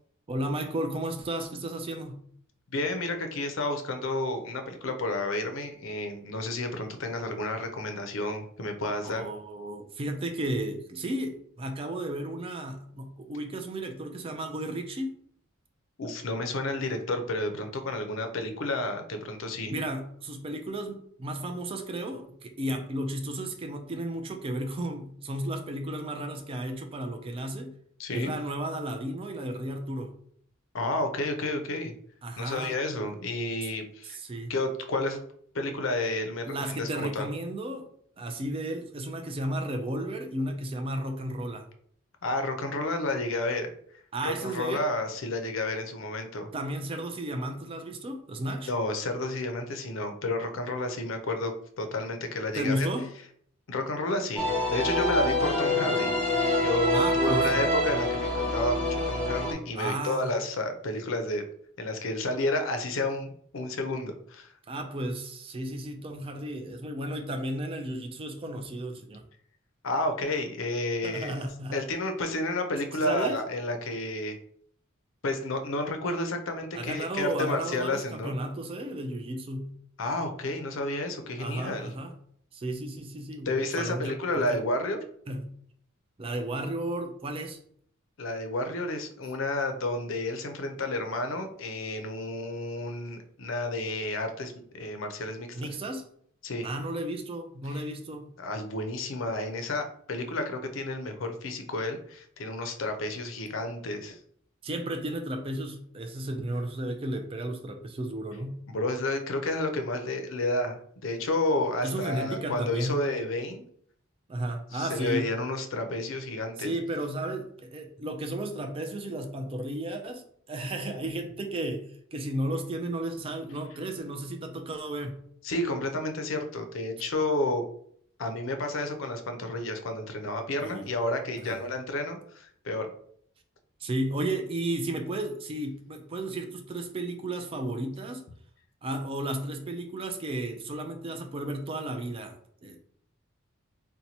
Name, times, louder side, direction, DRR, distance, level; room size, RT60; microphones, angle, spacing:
voice 1, 0.3-2.2 9.0-15.2 19.7-27.7 28.1-30.1 32.2-32.8 34.0-34.5 36.5-37.9 38.2-41.7 44.1-44.8 46.5-48.7 52.5-53.1 56.9-57.7 59.8-60.3 64.7-69.2 71.0-71.8 72.9-73.4 76.7-79.8 81.4-82.1 82.5-84.6 85.3-85.6 86.2-87.6 95.5-96.0 96.6-98.3 104.6-108.6 111.8-113.0 114.3-115.3 116.6-120.2 120.5-125.2 130.6-130.9 131.4-131.6 133.8-138.2 138.8-142.8, right 1 dB, 25° right, 5 dB, 0.4 m, -33 dB
voice 2, 2.7-9.3 16.0-19.7 28.0-28.3 30.7-31.9 32.4-34.2 34.5-35.2 35.5-37.3 42.2-43.7 44.2-46.5 48.6-52.9 53.7-56.1 56.6-61.4 61.8-64.5 69.8-71.4 71.7-74.4 75.2-78.3 80.0-81.9 83.5-85.0 88.2-95.5 96.4-96.7 98.4-104.2 108.7-113.6 114.7-116.7 125.4-127.6 128.2-132.9, left 2 dB, 65° left, 6 dB, 0.5 m, -31 dB
sound 1, 54.4-59.5, left 1 dB, 5° left, 0.7 m, -26 dB
2.9 x 2.2 x 4.0 m, 0.63 s
head